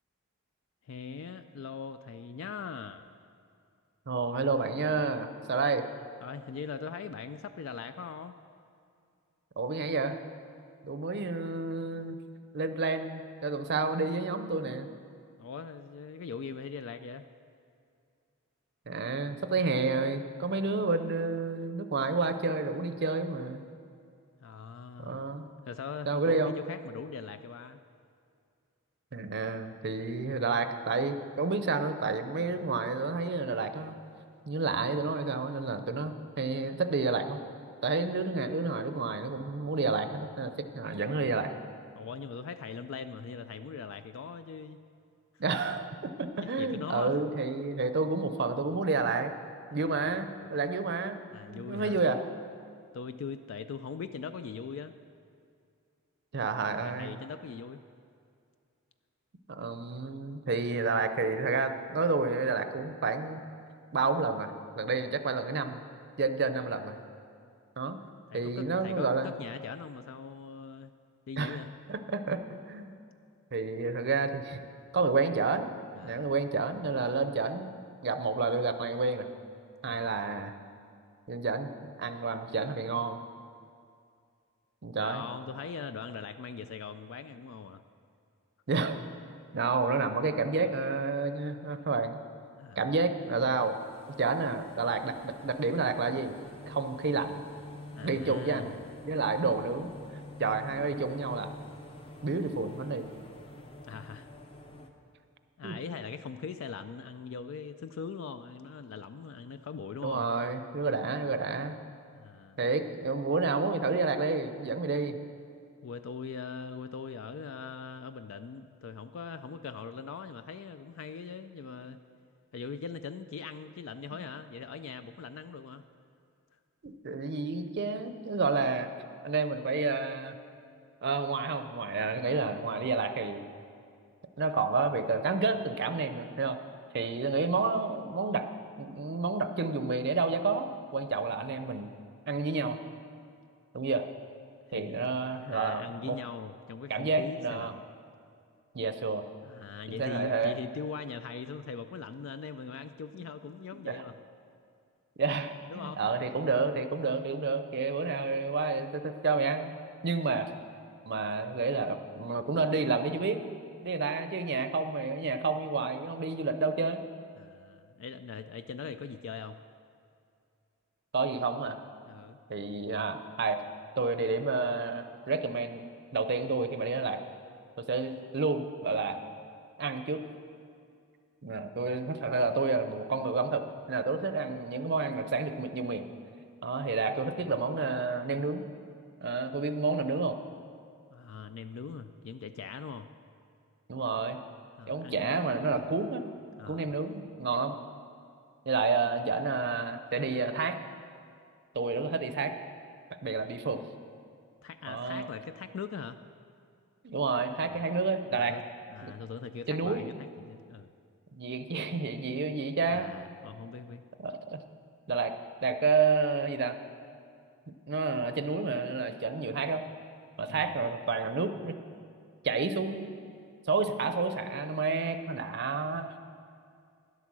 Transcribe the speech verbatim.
Hello thầy nhá. Ồ, hello bạn nha. Sao đây? Rồi, hình như là tôi thấy bạn sắp đi Đà Lạt phải không? Ủa mấy ngày vậy? Tôi mới ờ, lên plan cho tuần sau đi với nhóm tôi nè. Ủa, cái vụ gì mà đi Đà Lạt vậy? À, sắp tới hè rồi, có mấy đứa bên ờ, nước ngoài qua chơi rủ đi chơi mà. À, Ờ, rồi sao sao không có đi rủ đi chỗ khác không? mà rủ đi Đà Lạt vậy ba? À, thì Đà Lạt tại không biết sao nữa, tại mấy nước ngoài nó thấy Đà Lạt nó như lạ với tụi nó hay sao á, nên là tụi nó hay thích đi Đà Lạt lắm. Tại thấy đứa nước ngoài đứa ngoài nước ngoài nó cũng muốn đi Đà Lạt á, nên là chắc là dẫn nó đi Đà Lạt. Ủa, nhưng mà tôi thấy thầy lên plan mà, hình như là thầy muốn đi Đà Lạt thì có chứ. Nhắc gì tụi nó. Ừ thì thì tôi cũng một phần tôi cũng muốn đi Đà Lạt, vui mà, Đà Lạt vui mà, À, vui thấy hả? vui à. Tôi chưa, tại tôi không biết trên đó có gì vui á. Trời Thầy ơi. thầy trên đó có gì vui? Ừm, thì Đà Lạt thì thật ra nói tôi Đà Lạt cũng khoảng ba bốn lần rồi, lần đi chắc phải lần thứ năm, trên trên năm lần rồi đó. Thầy có Thì cất nó thầy có gọi là cất nhà ở trển không mà sao đi dữ vậy? thì thật ra thì có người quen chở, những người À, quen chở nên là lên chở, gặp một là được gặp người quen rồi, hai là lên chở ăn làm chở thì ngon. Trời. không, tôi thấy ờ, đoạn Đà Lạt mang về Sài Gòn quán ăn cũng ngon à. Đâu nó nằm ở cái cảm giác ờ, các bạn, cảm giác là sao. Chở nè, Đà Lạt đặc, đặc, đặc điểm Đà Lạt là gì? Không khí lạnh, đi chung với anh, À, với lại đồ nướng, trời, hai cái đi chung với nhau là beautiful vấn đề. à, à, ý thầy là cái không khí se lạnh ăn vô cái sướng sướng đúng không, ăn nó là lỏng, ăn nó khói bụi đúng Đúng không? rồi, rất là đã, rất là đã. À, Thiệt, bữa nào muốn mày thử đi Đà Lạt đi, dẫn mày đi. quê tôi ờ, quê tôi ở ờ, ở Bình Định, tôi không có không có cơ hội được lên đó, nhưng mà thấy cũng hay cái chứ, nhưng mà ví dụ chính là chính chỉ ăn chỉ lạnh vậy thôi hả? Vậy thì ở nhà bụng lạnh ăn cũng được mà. Cái gì chứ, chứ gọi là anh em mình phải ờ, ờ, ngoài không ngoài ờ, nghĩ là ngoài đi Đà Lạt thì nó còn có việc ờ, gắn kết tình cảm anh em nữa, thấy không? Thì tôi nghĩ món món đặc món đặc trưng vùng miền để đâu giá có, quan trọng là anh em mình ăn với nhau, đúng chưa? Thì nó À, là ăn với một nhau trong cái cảm không giác khí se là lạnh. dè sùa. À, Chính vậy xác là thì vậy thì thế. tôi qua nhà thầy xong thầy bật máy lạnh anh em mình ngồi ăn chung với nhau cũng giống vậy mà, Dạ. đúng không? Ờ thì cũng được, thì cũng được, thì cũng được, vậy bữa nào qua thì tôi, tôi cho mày ăn. Nhưng mà mà nghĩ là mà cũng nên đi làm đi cho biết, đi người ta chứ nhà không mày ở nhà không đi hoài không đi du lịch đâu chơi. À, ấy là ở trên đó thì có gì chơi không? Có gì không à? Ờ. Thì à, à tôi địa điểm uh, recommend đầu tiên của tôi khi mà đi Đà Lạt, tôi sẽ luôn gọi là ăn trước. À, tôi thật ra là tôi là một con người ẩm thực nên là tôi rất thích ăn những cái món ăn đặc sản được miền nhiều miền đó. Thì là tôi thích nhất là món uh, nem nướng. À, tôi biết món nem nướng không? À, nem nướng à, giống chả chả đúng không? Đúng rồi, Ờ, cái ống ăn chả mà nó là cuốn á, cuốn ờ, nem nướng ngon lắm. Với lại uh, chở uh, sẽ đi uh, thác, tôi rất là thích đi thác, đặc biệt là đi phượt. thác à, Đó. thác là cái thác nước á hả? Đúng rồi, thác, cái thác nước á Đà À, Lạt, à tôi tưởng thầy kêu trên thác núi. bài cái thác ừ. gì gì gì gì cha. À, còn không biết biết. Đà Lạt Đà cái gì ta, nó là ở trên núi mà nên là chỉnh nhiều thác lắm, mà Ừ. thác rồi toàn là nước chảy xuống, xối xả xối xả nó mát nó đã.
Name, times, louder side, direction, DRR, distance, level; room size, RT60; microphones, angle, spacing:
voice 1, 0.8-3.1 6.2-8.4 15.4-17.2 24.4-25.2 25.7-27.8 42.0-44.8 46.4-47.2 49.7-50.2 51.3-52.0 52.9-54.9 56.8-57.8 68.3-70.9 71.3-71.7 76.0-76.3 79.8-80.2 85.0-87.8 92.6-92.9 93.5-93.7 97.9-98.9 103.8-104.3 105.6-110.3 112.1-112.6 115.8-122.0 122.5-125.8 144.7-145.0 145.3-147.8 149.4-154.1 155.7-156.0 167.4-169.6 172.1-172.4 191.1-193.1 194.8-195.3 195.7-195.9 196.6-197.0 204.6-206.2 207.7-207.9 208.3-208.6 208.9-210.9 212.9-214.0 220.5-220.8, left 6 dB, 65° left, 11 dB, 0.3 m, -41 dB
voice 2, 4.1-5.8 9.6-10.2 10.8-12.2 12.5-14.9 18.9-23.6 25.0-25.5 26.1-26.5 29.1-34.0 34.5-37.4 37.8-41.5 45.4-49.3 49.7-51.2 51.5-52.2 56.3-57.1 59.5-63.4 63.9-65.8 66.2-67.0 67.8-68.0 68.3-69.3 71.4-71.6 71.9-72.9 73.5-74.6 74.9-79.3 79.8-80.5 81.3-81.7 82.0-83.2 84.8-85.2 88.7-89.0 89.5-92.2 92.8-93.8 94.2-96.4 96.7-97.4 98.0-98.8 99.0-99.9 100.4-101.5 102.2-103.1 105.6-105.8 110.0-111.7 112.6-115.2 126.8-128.9 129.2-130.4 131.0-133.4 134.4-136.6 136.9-138.4 138.8-141.9 142.3-142.8 143.7-144.1 144.7-146.2 146.9-147.7 148.7-149.3 149.9-150.5 153.8-154.0 155.2-159.7 160.0-160.5 161.1-163.4 163.8-167.0 171.1-171.8 172.5-173.6 174.0-175.8 176.1-177.2 177.8-179.2 179.8-180.2 181.4-186.1 186.6-188.6 189.2-190.4 193.9-194.4 194.9-196.2 196.7-197.7 198.7-200.8 201.7-202.5 203.2-203.8 204.9-205.3 207.0-208.5 209.0-209.1 209.7-210.1 211.4-213.1 214.2-214.6 215.1-215.3 215.6-216.8 217.7-219.8 220.4-221.7 222.4-223.1 223.7-226.1, right 4 dB, 50° right, 10 dB, 0.6 m, -30 dB
sound 1, 93.4-104.9, left 1 dB, 25° left, 0.7 m, -48 dB
11.0 x 8.2 x 6.1 m, 2.3 s
head